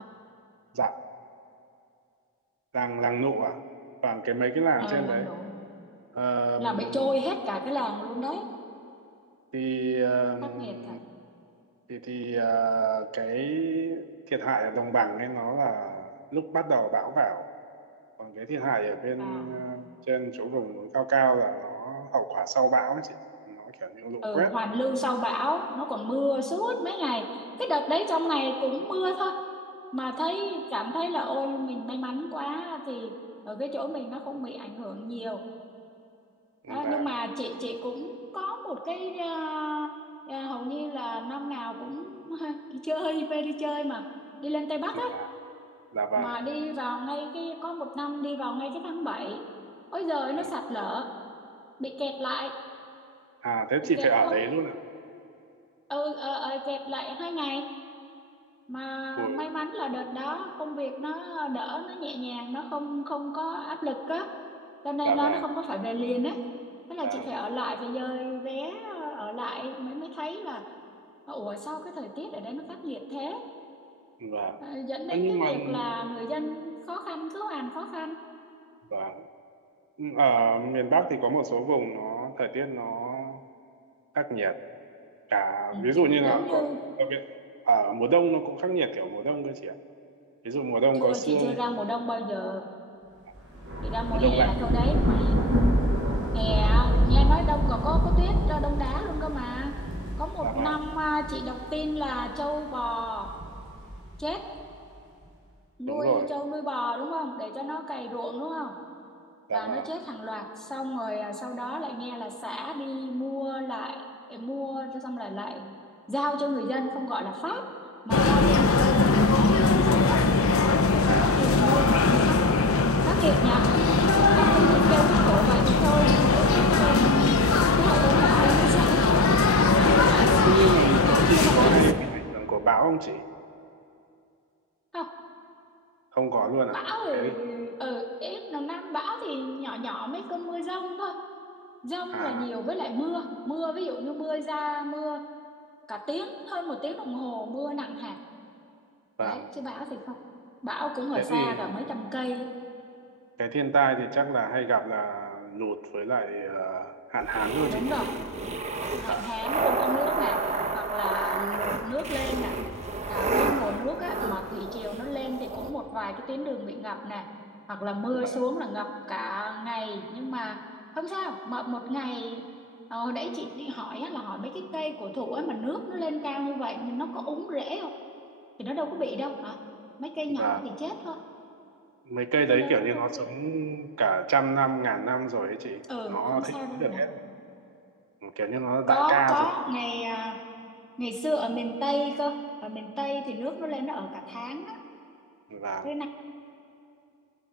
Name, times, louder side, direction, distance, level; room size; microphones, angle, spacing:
voice 1, 2.7-3.6 4.0-5.3 6.1-7.1 9.5-11.0 11.9-17.5 18.2-23.1 23.5-24.5 36.7-37.1 45.1-45.3 45.9-46.3 50.4-50.5 53.4-54.7 59.1-59.4 65.0-65.4 67.0-67.3 74.2-74.6 75.1-75.8 78.9-79.3 80.0-83.4 84.1-84.6 85.3-86.7 87.0-87.2 87.6-89.8 90.4-91.6 94.1-94.5 100.4-100.8 105.9-106.3 109.5-109.9 121.0-121.3 124.5-124.9 129.7-130.0 130.4-133.2 136.1-136.8 137.1-137.4 142.1-142.5 149.2-149.5 151.2-151.6 153.4-158.0 159.1-159.3 163.4-163.7 168.2-168.4 180.4-180.6 182.1-187.2 188.2-189.5 195.5-195.9, right 5 dB, 85° right, 0.8 m, -27 dB
voice 2, 4.8-5.5 6.6-8.4 10.6-11.0 19.2-19.5 24.2-29.4 29.9-33.1 33.5-35.4 36.7-39.9 40.3-44.0 44.4-45.1 46.2-49.4 49.9-51.1 51.8-52.5 54.0-54.8 55.9-57.6 58.7-64.3 64.8-66.4 66.9-70.6 71.3-73.4 74.6-78.2 85.7-85.9 86.2-86.8 91.0-92.6 93.8-95.3 96.3-99.7 100.2-103.3 104.2-104.4 105.8-108.7 109.5-114.0 114.3-115.6 116.1-117.6 118.1-120.2 120.9-122.4 123.1-123.7 124.4-127.4 127.8-129.1 129.8-130.8 131.3-131.8 134.9-135.1 136.7-141.1 141.8-145.2 145.9-148.2 149.2-150.2 150.6-152.5 157.7-158.1 159.0-160.4 160.7-162.5 163.1-167.2 167.7-170.6 171.0-172.4 172.9-177.9 178.6-179.6 180.0-181.2 182.3-183.3 185.9-187.0 188.9-190.4 191.0-192.3 192.6-194.8 195.8-196.1, equal, 5° left, 2.0 m, -32 dB
Thunder / Rain, 93.4-102.3 102.8-104.2, equal, 60° right, 7.4 m, -25 dB
sound 1, 118.1-131.9, left 3 dB, 80° left, 0.9 m, -20 dB
sound 2, 157.2-165.7, right 3 dB, 30° right, 1.1 m, -30 dB
27.5 x 12.0 x 9.4 m
head